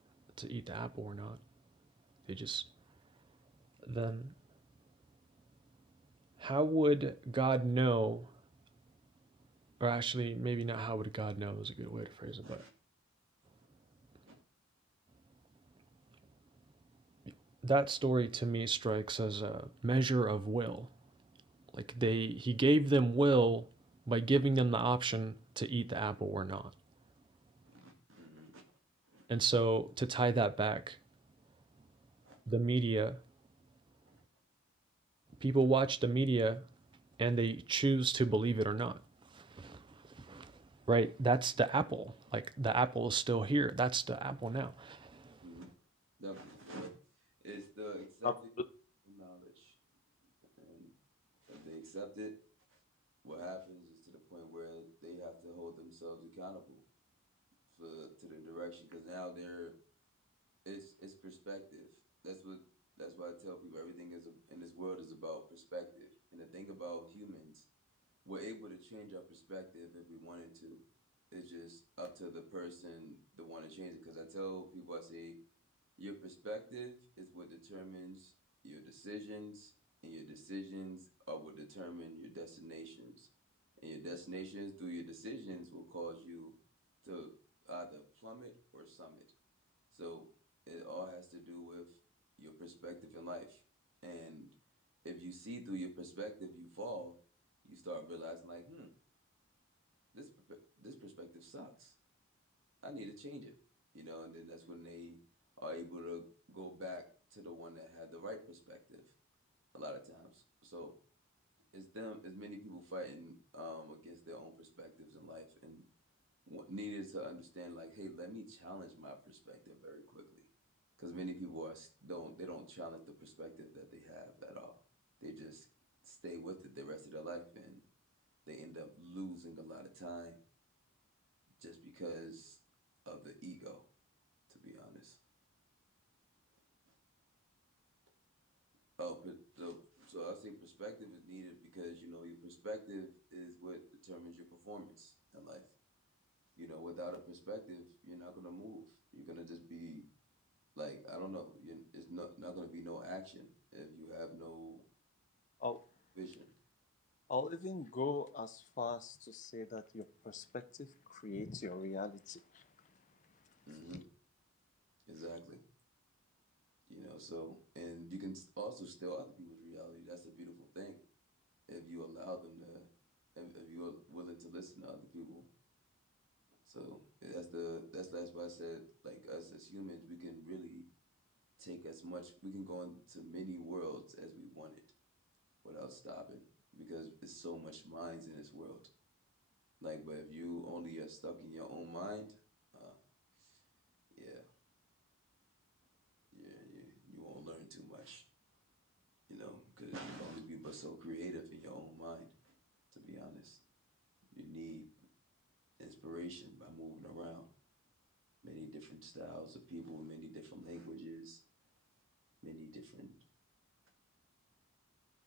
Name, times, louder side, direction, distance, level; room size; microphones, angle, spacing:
voice 1, 0.4-1.4 2.3-2.6 3.8-4.3 6.4-8.3 9.8-12.6 17.6-20.9 21.7-23.6 24.1-26.7 29.3-31.0 32.5-33.2 35.4-36.6 37.2-39.0 39.3-40.5 40.9-45.3, right 3 dB, 25° right, 0.3 m, -32 dB
voice 2, 27.6-28.6 29.1-29.3 32.2-32.4 34.1-34.2 45.4-45.7 46.2-46.9 47.4-48.3 49.1-49.7 50.6-50.9 51.4-52.3 53.2-56.8 57.8-59.7 60.7-61.9 62.2-62.6 63.0-67.6 68.3-70.8 71.3-75.3 76.0-78.3 78.6-79.7 80.0-83.3 83.8-86.5 87.0-87.3 87.7-89.2 89.9-90.2 90.7-91.8 92.4-93.6 94.0-94.5 95.0-97.1 97.7-98.9 100.1-101.9 102.8-103.5 103.9-105.2 105.6-107.0 107.3-109.0 109.7-110.9 111.7-115.9 116.5-120.2 121.0-124.7 125.2-125.7 126.1-127.8 128.5-130.4 131.6-132.6 133.1-133.8 134.6-135.2 139.0-145.6 146.6-150.0 150.8-154.8 156.2-156.5 163.7-164.0 165.1-165.6 166.9-171.0 171.7-172.9 173.4-175.5 176.7-180.8 181.6-184.8 185.6-186.4 186.8-188.8 189.8-192.3 192.7-192.9 193.4-193.5 194.1-194.5 196.3-198.2 199.3-202.5 202.9-203.6 204.4-204.8 205.8-207.4 208.4-211.4 212.4-213.1, right 1 dB, 70° right, 1.8 m, -47 dB
voice 3, 157.3-162.6 163.9-164.0, left 4 dB, 35° left, 0.5 m, -40 dB
12.0 x 5.5 x 4.0 m
head